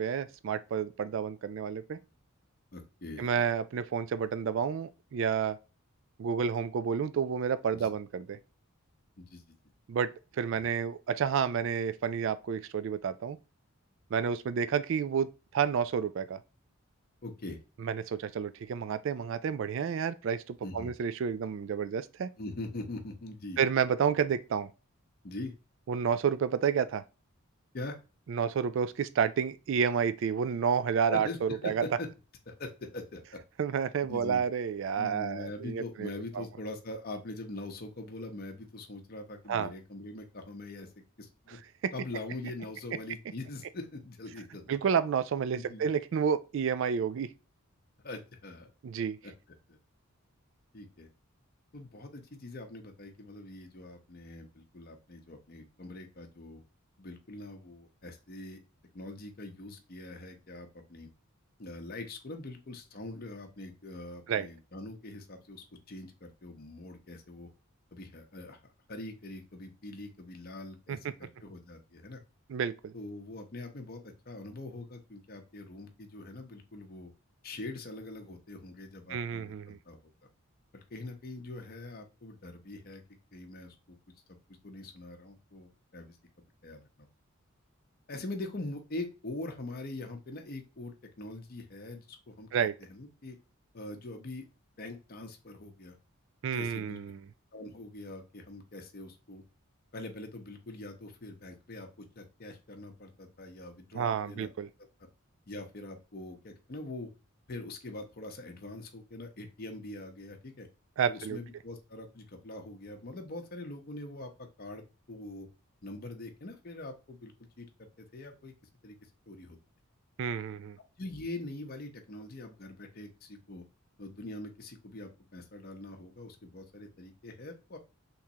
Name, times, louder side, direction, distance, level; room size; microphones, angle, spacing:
voice 1, 0.0-2.0 3.2-5.6 6.2-8.4 9.9-10.1 10.4-13.4 14.1-16.4 17.8-22.3 23.6-24.7 25.9-27.0 28.3-31.8 33.6-36.1 36.3-36.4 39.5-39.7 41.5-41.6 41.8-41.9 44.7-47.3 48.8-49.2 64.3-64.5 70.9-71.0 72.5-72.9 79.1-79.8 92.5-92.7 96.4-97.2 103.9-104.7 111.0-111.4 120.2-120.8, right 7 dB, 60° right, 0.3 m, -30 dB
voice 2, 2.7-3.5 7.7-7.9 9.2-9.4 10.5-10.7 17.2-17.6 20.6-20.9 22.4-23.6 25.2-25.5 27.7-28.0 31.1-32.1 32.5-33.4 34.1-34.4 35.0-40.9 41.2-41.6 41.9-44.8 45.5-45.9 48.0-48.7 49.2-49.3 49.7-49.8 50.7-51.1 51.7-56.6 57.0-58.6 58.9-61.1 61.6-67.5 67.9-68.6 68.9-72.2 72.9-77.1 77.4-80.1 80.9-83.0 83.3-84.0 84.3-84.4 84.6-86.2 86.6-87.1 88.1-93.4 93.7-94.4 94.8-95.9 96.5-97.0 97.5-99.4 99.9-101.9 102.2-104.5 105.5-107.1 107.5-110.7 111.0-115.5 115.8-117.7 118.0-118.5 118.8-119.0 119.3-119.6 121.0-123.6 124.0-127.8, left 2 dB, 45° left, 0.7 m, -43 dB
3.5 x 3.0 x 2.7 m
head